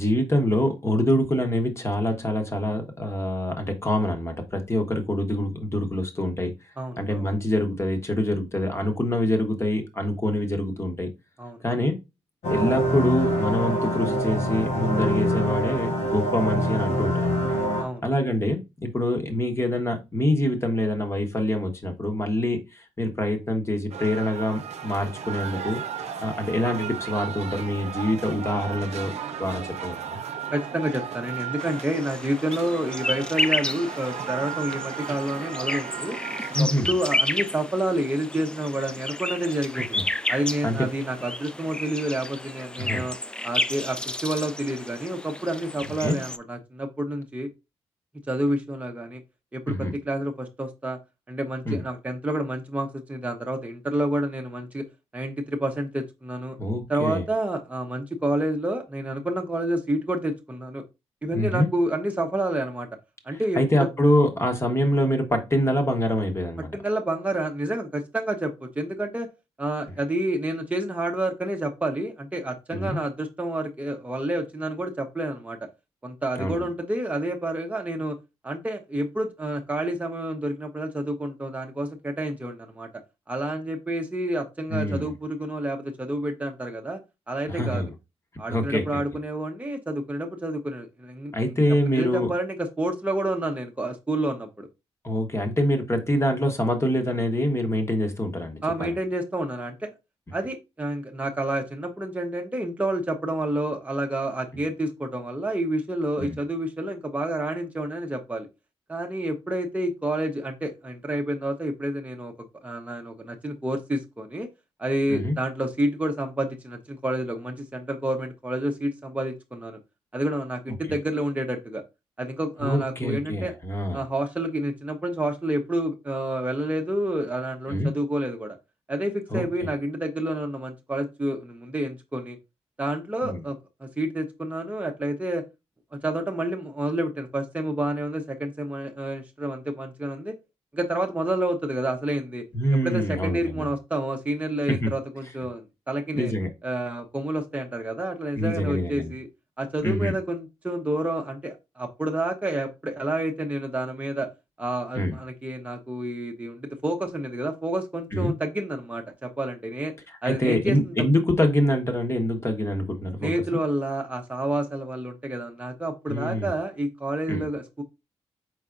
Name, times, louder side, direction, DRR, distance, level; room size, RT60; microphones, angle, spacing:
voice 1, 0.0-6.5 7.0-11.1 11.6-12.0 12.5-17.5 18.0-25.8 26.2-29.1 29.4-30.2 36.5-36.9 39.9-40.0 40.6-40.9 42.8-43.1 46.0-46.2 49.7-49.9 51.6-51.8 56.6-57.2 61.3-61.7 63.6-66.7 72.7-73.0 76.4-76.7 84.7-85.1 87.5-87.9 88.5-89.0 91.3-92.3 95.0-98.9 106.2-106.4 115.1-115.3 122.6-124.0 127.7-127.9 129.3-129.4 133.2-133.4 142.5-143.7 144.7-144.9 146.1-146.5 148.4-149.1 149.8-150.1 154.9-155.1 158.1-158.3 160.2-163.3 166.1-166.5 167.3-167.5, left 1 dB, 25° left, 5 dB, 1.2 m, -25 dB
voice 2, 6.8-7.3 11.4-11.6 17.8-18.0 30.5-36.2 36.6-39.9 40.3-43.2 43.4-47.5 48.3-49.2 49.5-51.0 51.3-54.9 55.1-56.6 56.9-60.8 61.2-62.9 63.2-63.9 66.7-69.3 69.6-75.6 76.0-78.2 78.4-82.9 83.3-87.0 87.3-87.8 88.4-91.5 91.8-94.7 98.6-99.9 100.3-108.5 108.9-112.3 112.6-114.5 114.8-119.8 120.1-121.8 122.2-123.5 123.9-128.6 128.9-132.4 132.8-135.4 135.9-140.3 140.7-142.4 142.7-146.3 146.6-149.3 149.6-154.3 154.6-159.9 160.2-160.9 163.2-167.8, right 1 dB, 10° right, 3 dB, 0.8 m, -29 dB
sound 1, 12.4-17.8, equal, 75° left, 1.2 m, -25 dB
sound 2, 23.9-36.6, right 8 dB, 70° right, 0.6 m, -35 dB
sound 3, 31.6-46.4, left 1 dB, 10° left, 0.3 m, -31 dB
4.7 x 4.0 x 2.5 m, 0.24 s
cardioid pair, 70°, 11 cm